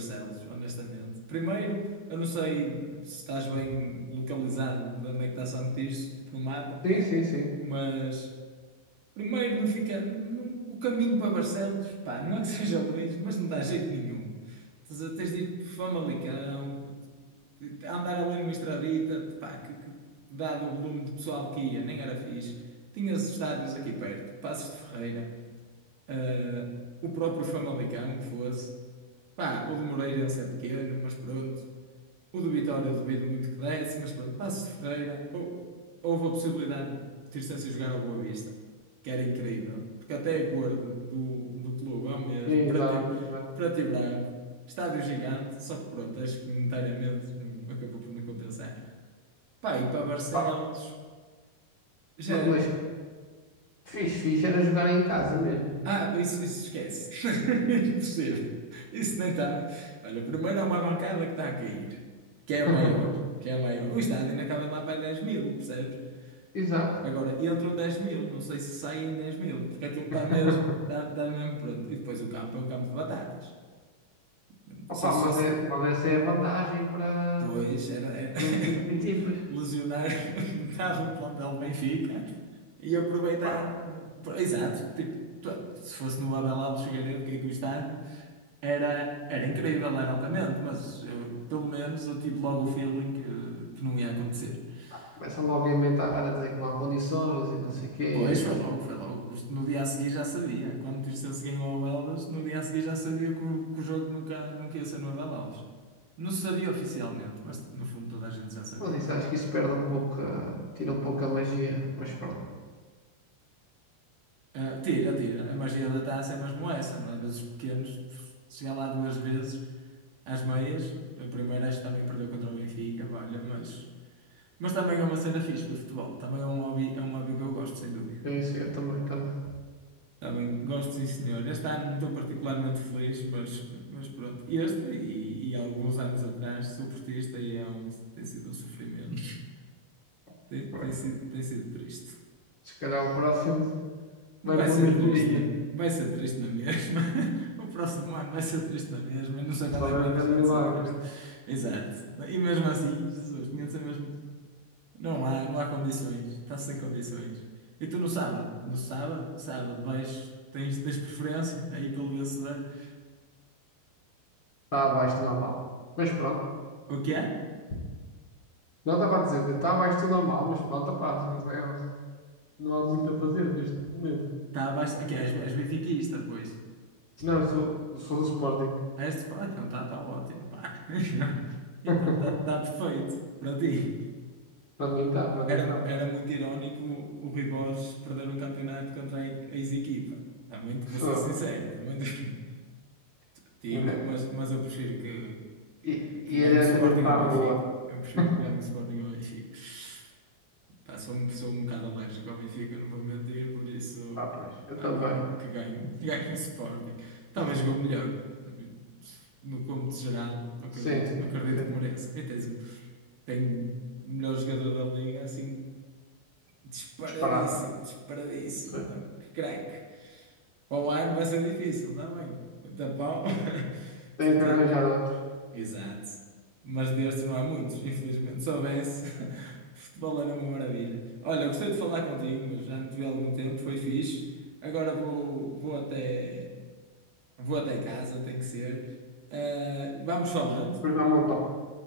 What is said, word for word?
certos, honestamente. Primeiro, eu não sei se estás bem localizado de onde é que estás a meter-se no mapa. Sim, sim, sim. Mas, primeiro, não fica... O caminho para Barcelos, pá, não é que seja longe, mas não dá jeito nenhum. Tens de ir por Famalicão, andar ali numa estradita, pá, que, que dado o volume de pessoal que ia, nem era fixe. Tinhas estádios aqui perto, Passos de Ferreira, uh, o próprio Famalicão, que fosse, pá, o do Moreirense é pequeno, mas pronto. O do Vitória eu duvido muito que desse, mas pronto, Passos de Ferreira, houve a possibilidade de ter-se a jogar ao Boa Vista, que era incrível, porque até a cor do, do clube é o mesmo, preto e branco, estádio gigante, só que pronto, acho que inteiramente acabou por não compensar. Pá, e para Barcelos... Já... Mas, fixe, fixe era jogar em casa mesmo. Ah, isso, isso esquece. Impossível. Isso nem está... Olha, primeiro há uma bancada que está a cair, que é a maior, que é a maior. O estádio ainda acaba lá para dez mil, percebes? Exato. Agora, entram dez mil, não sei se saem dez mil, porque aquilo está mesmo, está, está mesmo pronto. E depois o campo é um campo de batatas. Opa, mas, se... é, mas essa é a vantagem para... Pois, era... era... lesionar metade do plantel Benfica e aproveitar... Exato, tipo, se fosse no Abel Alves Figueiredo, que é que o estádio, era, era incrível, era altamente, mas eu, pelo menos eu tive logo o feeling que, que não ia acontecer. Começam logo a inventar a dizer que não há condições e não sei o quê. Pois, foi logo, foi logo. No dia a seguir já sabia. Quando o Tristão ganhou ao Elvas, no dia a seguir já sabia que o, que o jogo nunca, nunca ia ser no Abel Alves. Não se sabia oficialmente, mas no fundo toda a gente já sabia. Mas isso, acho que isso perde um pouco, tira um pouco a magia, mas pronto. Uh, tira, tira. A magia da taça é mesmo essa, não é? Mas os pequenos, chegar lá duas vezes às meias, a primeira acho que também perdeu contra o Benfica, olha, mas... Mas também é uma cena fixe do futebol, também é um hobby, é um hobby que eu gosto, sem dúvida. Sim, sim, eu também, também. Também gosto, sim senhor. Este ano não estou particularmente feliz, mas, mas pronto. Este e, e alguns anos atrás sou portista e é um, tem sido um sofrimento. Tem, tem, sido, tem sido triste. Se calhar o próximo vai, vai ser triste. Vai ser triste na mesma. O próximo ano vai ser triste na mesma. Não sei nada mais. Exato. E mesmo assim, Jesus, tinha de ser mesmo. Não há, não há condições, está sem condições. E tu no sábado, no sábado, sábado, vais, tens, tens preferência aí pelo vencedor? Está abaixo do normal, mas pronto. O que é? Não estava a dizer que está abaixo do normal, mas pronto, pá, não há muito a fazer neste momento. Está abaixo do que é? És benfiquista, depois? Não, sou, sou do Sporting. És do Sporting? Então está, está ótimo, pá. Então está, está perfeito, para ti. Era, era muito irónico o Rui Borges perder um campeonato contra a ex-equipa. Também te vou ser sincero. Mas, mas eu prefiro que. E, e ele é Sporting ao Benfica. Eu prefiro que ganhe o Sporting ao Benfica. Pá, sou, sou um bocado alérgico ao Benfica, não vou mentir, por isso. Ah, pois, eu também. Que ganhe. Ganhe o Sporting. Talvez jogou melhor. No cômputo geral. Não acredito, não acredito que mereça. Tem. O melhor jogador da liga, assim, disparadíssimo, disparadíssimo, craque. Para o ano vai ser difícil, não é bem? Da pau. Tem que arranjar outros. Exato. Mas destes não há muitos, infelizmente. Se soubesse, o futebol era uma maravilha. Olha, gostei de falar contigo, mas já não tive algum tempo, foi fixe. Agora vou, vou até. Vou até casa, tem que ser. Uh, vamos falando. Depois vamos ao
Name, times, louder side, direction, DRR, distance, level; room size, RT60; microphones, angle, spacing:
voice 1, 0.0-6.8 7.6-8.3 9.2-14.6 14.9-17.0 17.6-20.0 20.3-22.7 22.9-25.4 26.1-28.7 29.4-31.7 32.3-35.6 36.0-38.4 39.0-43.1 43.6-44.4 44.8-48.8 49.6-50.9 52.2-52.6 55.8-62.0 62.5-63.1 63.4-66.1 67.0-73.5 74.7-75.4 77.4-79.1 79.5-82.3 82.8-88.3 88.6-95.2 98.1-105.6 106.2-109.0 114.5-118.2 118.5-119.7 120.3-123.8 124.6-128.2 130.2-139.4 140.5-142.2 144.4-145.5 145.7-154.2 155.0-157.4 157.8-160.3 160.5-162.9 166.9-167.5 174.5-176.6 179.0-181.4 181.8-184.0 185.5-190.2 190.5-192.4 193.6-195.4 195.9-196.0 196.3-197.5 197.9-200.1 200.9-204.3 204.8-208.2 208.4-212.9 213.3-213.8 214.0-215.7 216.6-217.7 218.1-219.1 219.3-220.3 220.7-224.7 225.5-226.1 226.6-234.2 234.6-236.5 237.4-239.0 239.3-240.8, right 2 dB, 65° right, -1 dB, 4.0 m, -32 dB
voice 2, 6.8-7.5 42.4-43.0 43.3-43.4 50.3-50.4 52.3-52.7 53.8-55.9 62.7-62.9 66.5-67.0 70.1-70.8 74.9-77.5 78.4-78.5 78.8-79.4 83.4-83.6 94.9-98.4 108.8-112.4 128.2-129.4 140.7-141.0 142.6-143.7 144.4-145.5 149.8-151.0 164.7-165.5 166.0-166.4 168.8-171.8 172.6-174.3 177.2-178.7 181.9-182.4 184.8-185.8 190.9-191.3 193.7-194.0 195.8-197.6 198.2-198.3 204.1-205.3 210.7-211.7 217.2-217.5 218.7-218.9 224.2-225.2 240.8-241.3, left 1 dB, 30° left, -3 dB, 2.8 m, -27 dB
25.5 x 13.5 x 3.1 m, 1.5 s
omnidirectional pair, 4.9 m